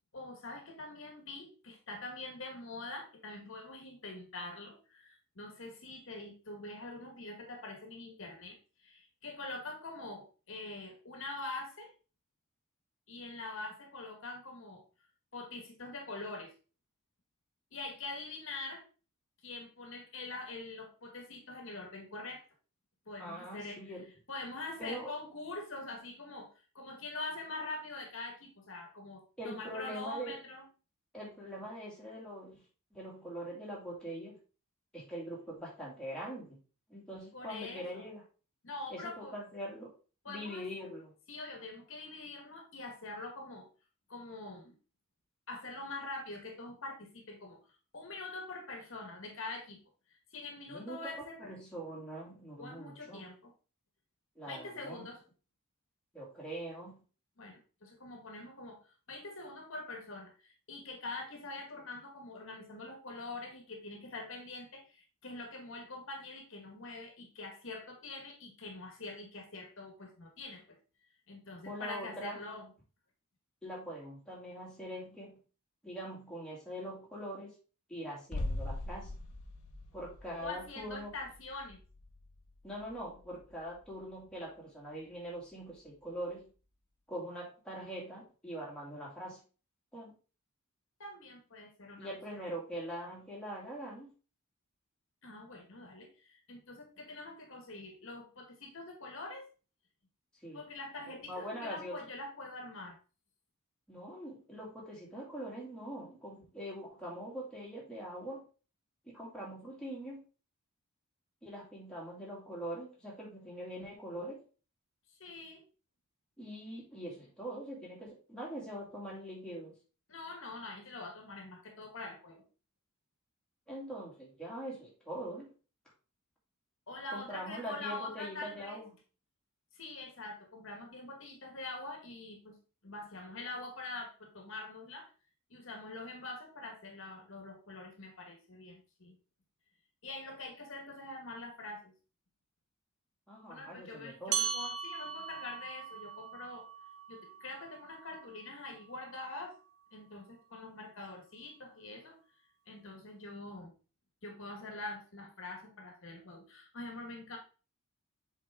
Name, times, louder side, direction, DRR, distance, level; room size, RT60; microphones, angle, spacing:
voice 1, 0.1-11.9 13.1-14.8 15.3-16.5 17.7-18.9 19.4-22.4 23.1-23.9 24.3-30.7 37.3-38.1 38.6-39.4 40.2-40.7 41.3-43.7 44.1-44.7 45.5-47.6 47.9-49.8 50.3-51.5 52.6-53.5 54.5-55.2 57.4-58.8 59.1-70.8 71.3-72.7 80.4-81.8 91.0-92.5 95.2-99.5 100.5-103.0 115.2-115.6 120.1-122.4 126.9-128.8 129.7-132.6 132.8-135.1 135.5-139.1 140.0-141.9 143.5-146.7 147.1-149.6 149.9-152.2 152.7-153.7 154.2-157.4, left 2 dB, 60° left, 4 dB, 1.5 m, -44 dB
voice 2, 23.2-24.1 24.8-25.1 29.4-30.4 31.1-32.6 32.9-34.4 34.9-36.6 36.9-38.2 38.9-39.9 40.3-41.1 50.7-51.0 51.4-53.3 54.4-55.1 56.1-57.0 71.6-72.4 73.6-75.4 75.8-77.5 77.9-79.1 79.9-81.1 82.6-86.5 87.1-89.4 89.9-90.1 92.0-94.1 100.4-100.6 101.2-102.0 103.9-108.4 109.1-110.2 111.4-114.4 116.4-119.7 123.7-125.5 127.1-128.9 143.3-144.5, right 1 dB, 5° left, -5 dB, 2.3 m, -43 dB
sound 1, 78.3-84.0 84.3-84.4, left 1 dB, 85° left, 1.1 m, -42 dB
sound 2, 144.3-149.1, right 7 dB, 75° right, 0.9 m, -39 dB
7.2 x 4.5 x 3.6 m, 0.35 s
head